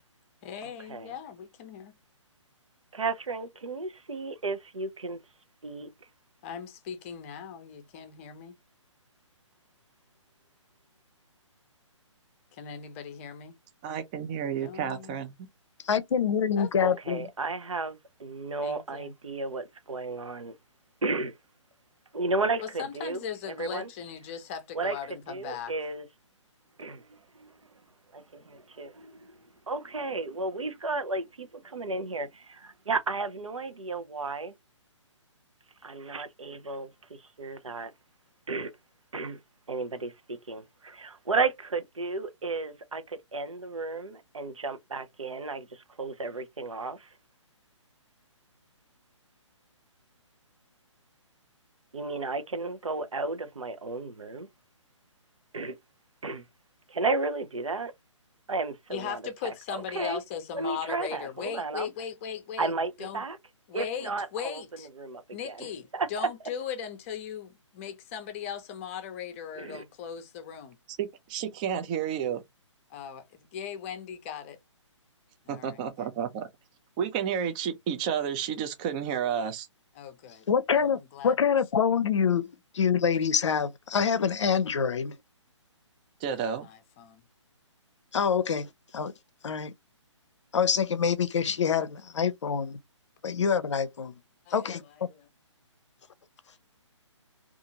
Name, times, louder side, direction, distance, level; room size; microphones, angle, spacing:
voice 1, 0.4-1.9 6.4-8.5 12.5-13.6 14.5-15.2 16.6-17.0 18.6-19.1 22.6-25.7 58.9-62.7 63.0-63.2 63.7-64.9 65.3-70.8 72.9-73.3 73.5-74.6 75.4-76.1 80.0-81.3 86.4-87.2 94.5-95.3, left 8 dB, 25° left, 0.6 m, -39 dB
voice 2, 2.9-5.2 5.6-5.9 16.8-20.5 21.0-21.3 22.1-23.2 23.5-23.9 24.7-26.0 26.8-27.6 28.1-29.4 29.7-34.5 35.8-37.9 38.5-38.7 39.1-39.4 39.7-47.1 51.9-54.5 55.5-55.7 56.2-56.4 56.9-57.9 58.5-60.2 60.5-61.9 62.6-63.4 63.7-65.7 65.9-66.3 69.6-69.8, right 3 dB, 90° right, 0.7 m, -33 dB
voice 3, 13.8-15.3 70.9-72.4 75.5-76.5 77.0-79.7 86.2-86.7, right 8 dB, 15° right, 0.3 m, -31 dB
voice 4, 15.8-17.2 80.5-82.5 82.7-85.2 88.1-88.7 88.9-89.1 89.4-89.7 90.5-92.8 93.2-94.1 94.5-95.1, left 7 dB, 70° left, 0.5 m, -26 dB
2.6 x 2.5 x 2.7 m
figure-of-eight pair, 140°, 16 cm